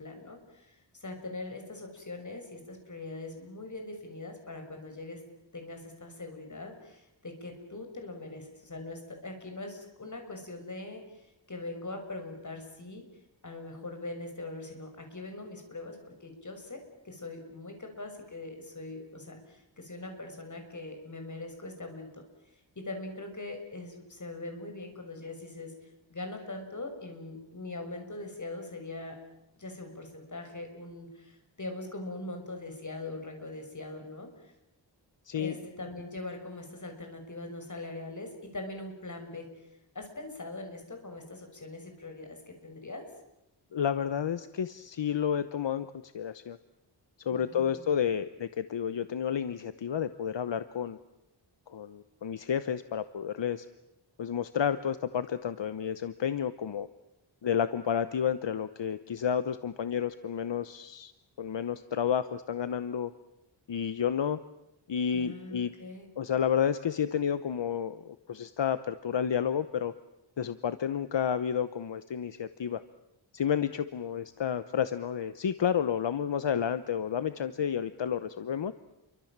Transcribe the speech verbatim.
¿no? O sea, tener estas opciones y estas prioridades muy bien definidas para cuando llegues tengas esta seguridad de que tú te lo mereces. O sea, no está, aquí no es una cuestión de que vengo a preguntar si a lo mejor ven este valor, sino aquí vengo a mis pruebas porque yo sé que soy muy capaz y que soy, o sea, que soy una persona que me merezco este aumento. Y también creo que es, se ve muy bien cuando llegas y dices, gano tanto y mi aumento deseado sería ya sea un porcentaje, un, digamos como un monto deseado, un rango deseado, ¿no? Este, Sí, también llevar como estas alternativas no salariales y también un plan B. ¿Has pensado en esto como estas opciones y prioridades que tendrías? la verdad es que sí lo he tomado en consideración. Sobre todo esto Ujú, de, de que te digo, yo he tenido la iniciativa de poder hablar con, con, con mis jefes para poderles pues mostrar toda esta parte tanto de mi desempeño como de la comparativa entre lo que quizá otros compañeros con menos, con menos trabajo están ganando y yo no. Y, ah, ok. y, o sea, la verdad es que sí he tenido como pues esta apertura al diálogo, pero de su parte nunca ha habido como esta iniciativa. Sí me han dicho como esta frase, ¿no? De, sí, claro, lo hablamos más adelante o dame chance y ahorita lo resolvemos,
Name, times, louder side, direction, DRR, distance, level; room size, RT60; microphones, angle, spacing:
voice 1, 0.0-5.2 5.5-13.0 13.4-22.2 22.5-29.2 29.6-34.5 35.3-39.5 39.9-43.1 47.3-47.9 65.1-66.1, left 2 dB, 40° left, 4 dB, 6.3 m, -42 dB
voice 2, 43.7-46.6 47.2-51.0 51.7-53.7 54.2-56.9 57.4-61.1 61.4-63.1 63.7-64.4 64.9-65.7 66.2-69.9 70.4-72.8 73.3-78.7, left 8 dB, 70° left, 13 dB, 1.0 m, -31 dB
29.5 x 24.0 x 7.4 m, 0.89 s
wide cardioid pair, 100°, 45 cm